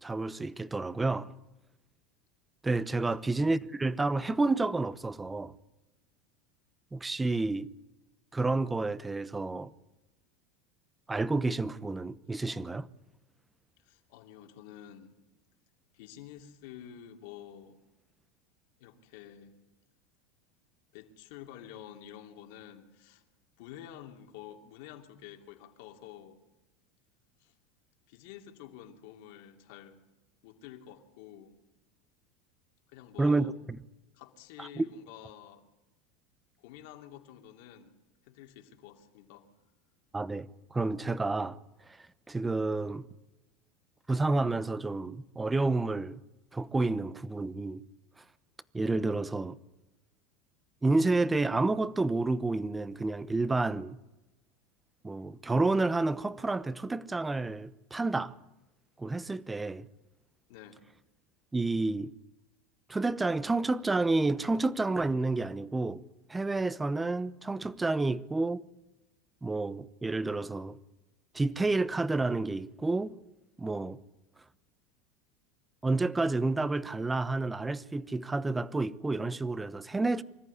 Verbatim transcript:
잡을 수 있겠더라고요. 근데 제가 비즈니스를 따로 해본 적은 없어서 혹시 그런 거에 대해서 알고 계신 부분은 있으신가요? 아니요, 저는 비즈니스 뭐 이렇게 매출 관련 이런 거는 문외한 거, 문외한 쪽에 거의 가까워서 비즈니스 쪽은 도움을 잘 못 드릴 것 같고 그냥 그러면 뭐 같이 뭔가 고민하는 것 정도는 해드릴 수 있을 것 같습니다. 아, 네. 그럼 제가 지금 구상하면서 좀 어려움을 겪고 있는 부분이 예를 들어서 인쇄에 대해 아무것도 모르고 있는 그냥 일반 뭐 결혼을 하는 커플한테 초대장을 판다고 했을 때 네, 이 초대장이 청첩장이 청첩장만 있는 게 아니고 해외에서는 청첩장이 있고 뭐 예를 들어서 디테일 카드라는 게 있고 뭐 언제까지 응답을 달라 하는 알에스브이피 카드가 또 있고 이런 식으로 해서 세네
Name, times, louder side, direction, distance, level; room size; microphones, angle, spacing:
voice 1, 0.0-1.3 2.6-5.5 6.9-7.7 8.3-9.7 11.1-12.9 33.2-33.5 34.6-34.8 40.1-41.6 42.3-43.0 44.1-46.2 46.5-47.8 48.7-49.6 50.8-54.0 55.0-58.4 59.0-59.9 61.5-62.1 62.9-66.0 66.3-68.6 69.4-70.8 71.3-73.2 73.6-74.0 75.8-80.2, right 3 dB, 10° right, 0.8 m, -30 dB
voice 2, 13.8-15.2 15.9-17.8 18.8-19.5 20.9-23.2 23.6-26.4 27.4-27.5 28.1-30.0 30.4-31.6 32.9-33.5 34.1-35.6 36.6-37.9 38.2-39.5 60.5-60.9, left 10 dB, 70° left, 2.8 m, -49 dB
25.0 x 14.0 x 9.8 m
supercardioid pair, 120°, 0 cm